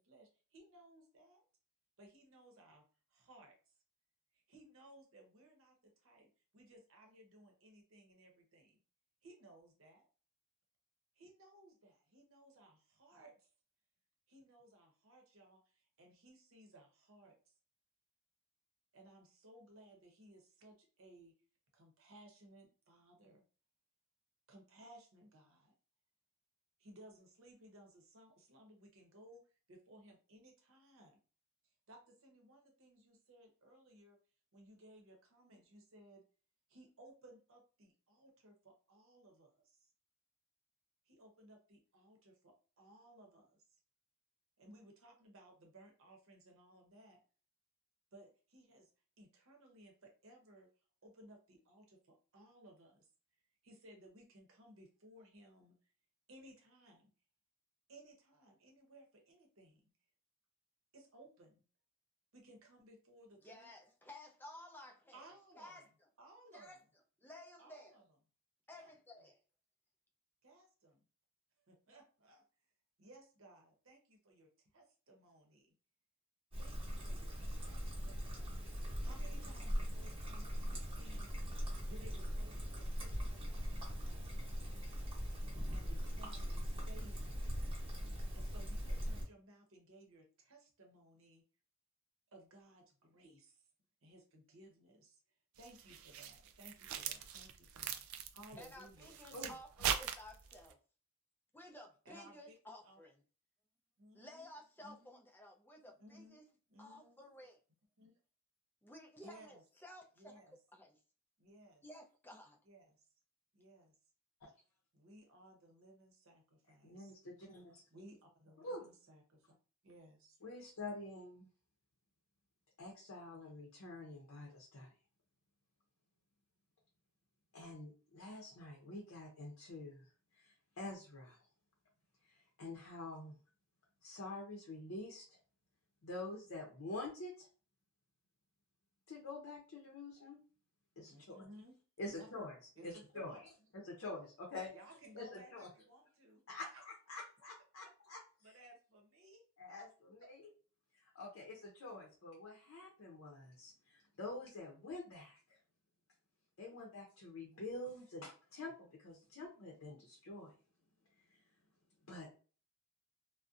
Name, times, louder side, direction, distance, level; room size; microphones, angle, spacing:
voice 1, 0.0-1.4 2.0-2.8 3.1-3.7 4.3-8.8 9.2-10.1 11.2-13.5 14.3-17.5 18.9-21.3 21.7-23.4 24.5-25.7 26.8-31.2 31.9-34.2 34.5-36.2 36.7-39.9 41.1-43.6 44.6-47.2 48.1-48.9 49.2-50.7 51.0-53.1 53.6-55.8 56.3-57.1 57.9-59.9 60.9-61.6 62.3-63.7 65.1-65.9 66.2-66.9 67.6-68.0 68.8-68.9 69.2-69.3 70.4-71.0 71.7-72.4 73.0-75.7 76.6-81.5 81.9-84.5 85.7-87.5 88.3-91.4 92.3-93.6 94.0-95.2 95.6-98.1 98.3-99.2 102.0-102.5 102.8-103.0 104.0-104.5 104.8-105.2 106.0-106.4 106.7-107.2 108.0-108.2 109.2-109.6 110.2-110.6 111.4-111.9 112.6-113.0 113.5-113.9 114.9-117.1 117.9-119.5 119.8-120.4 141.1-142.3 142.8-143.4 144.7-146.8 148.4-149.4 149.7-149.9 150.2-150.3, right 1 dB, 70° right, 0.8 m, -60 dB
voice 2, 63.4-65.3 65.5-65.9 66.5-66.8 67.2-68.0 68.7-69.4 98.6-100.8 101.5-103.1 104.1-106.4 106.8-107.6 108.8-110.4 110.7-110.9 111.8-112.6, left 1 dB, 10° left, 0.4 m, -55 dB
Trickle dribble, 76.5-89.2, equal, 25° right, 0.9 m, -40 dB
sound 1, 95.6-100.7, right 8 dB, 85° right, 0.3 m, -41 dB
voice 3, 116.8-117.8 118.6-118.8 120.4-121.5 122.8-124.9 127.5-130.0 130.4-131.4 132.6-133.3 134.0-135.4 136.0-137.5 139.1-140.4 141.0-141.4 142.0-142.5 142.8-143.4 143.7-144.7 145.2-145.7 146.5-146.6 147.1-148.2 149.6-149.9 150.1-150.3 151.1-155.4 156.6-160.6 162.1-162.4, left 2 dB, 75° left, 0.6 m, -47 dB
2.6 x 2.1 x 2.4 m
head